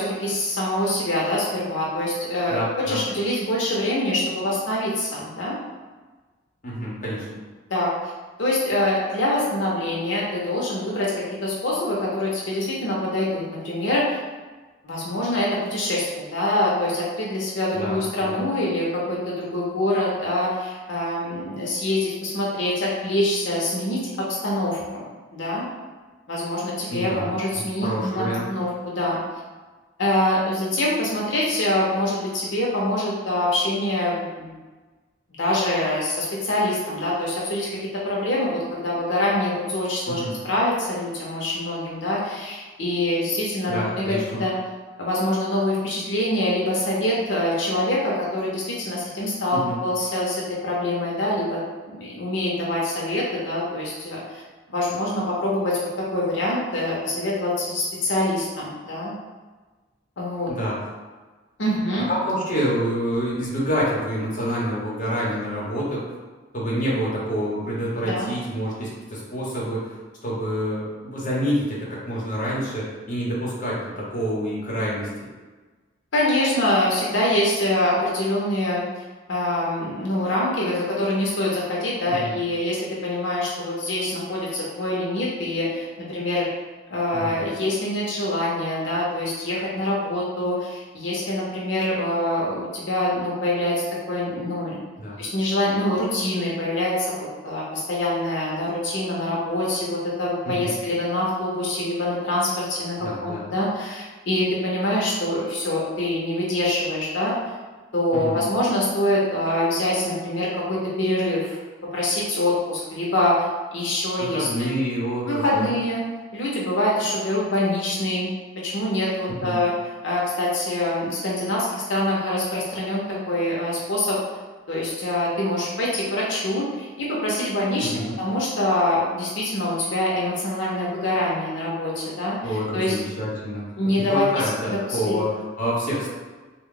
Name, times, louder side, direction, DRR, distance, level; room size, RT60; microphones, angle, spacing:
voice 1, 0.0-2.6 2.8-5.6 7.7-7.9 8.4-11.1 11.4-14.2 14.8-25.1 25.3-25.7 26.3-29.2 30.0-34.6 35.4-44.5 45.0-51.6 51.9-54.4 54.7-59.1 60.2-60.5 61.6-62.1 68.0-68.3 76.1-78.8 79.3-86.5 86.9-94.8 95.2-97.1 97.4-107.3 107.9-111.6 111.9-114.5 115.2-116.0 116.3-118.3 118.6-119.7 120.0-124.2 124.7-127.9 128.2-133.0 133.8-135.2, left 1 dB, 85° left, -5 dB, 0.8 m, -25 dB
voice 2, 2.5-3.0 6.6-7.3 17.7-18.4 26.9-28.4 40.1-40.3 43.7-44.4 49.5-49.8 60.5-60.8 62.1-66.0 66.5-70.0 70.2-75.3 82.1-82.3 87.1-87.4 95.0-95.2 100.4-100.7 103.0-103.4 108.1-108.4 114.2-115.7 119.3-119.6 127.8-128.1 132.4-133.6 133.9-135.3 135.6-136.1, equal, 45° left, -6 dB, 1.1 m, -27 dB
3.5 x 2.3 x 3.7 m, 1.3 s
head